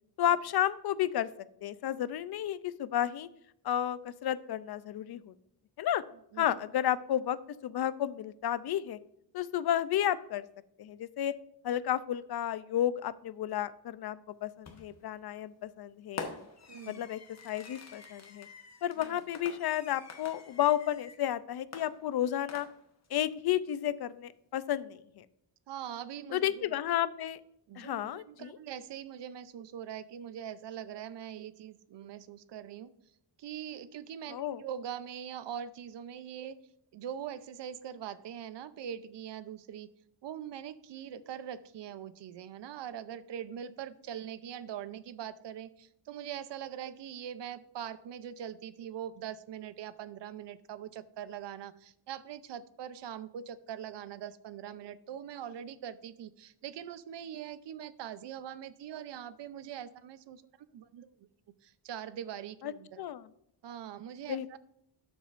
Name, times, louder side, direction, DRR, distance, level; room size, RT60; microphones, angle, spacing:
voice 1, 0.2-1.3 1.6-3.3 3.6-5.3 5.8-6.0 6.4-9.0 9.3-10.5 10.8-11.3 11.6-16.3 16.9-17.2 17.4-18.5 18.8-22.7 23.1-25.2 26.3-27.4 27.8-28.5 34.3-34.6 62.6-62.7 63.0-63.3 64.3-64.6, left 11 dB, 65° left, 16 dB, 0.5 m, -32 dB
voice 2, 6.3-6.6 16.7-17.1 19.0-19.2 25.7-26.7 27.7-32.9 33.4-36.6 36.9-39.9 40.2-60.4 60.7-61.1 61.6-63.0 63.6-64.6, right 9 dB, 80° right, 15 dB, 0.7 m, -42 dB
Fireworks, 14.6-15.1 16.2-21.2 21.7-23.1, left 4 dB, 40° left, 1.1 m, -47 dB
12.5 x 7.2 x 2.5 m, 0.77 s
wide cardioid pair, 170°, 42 cm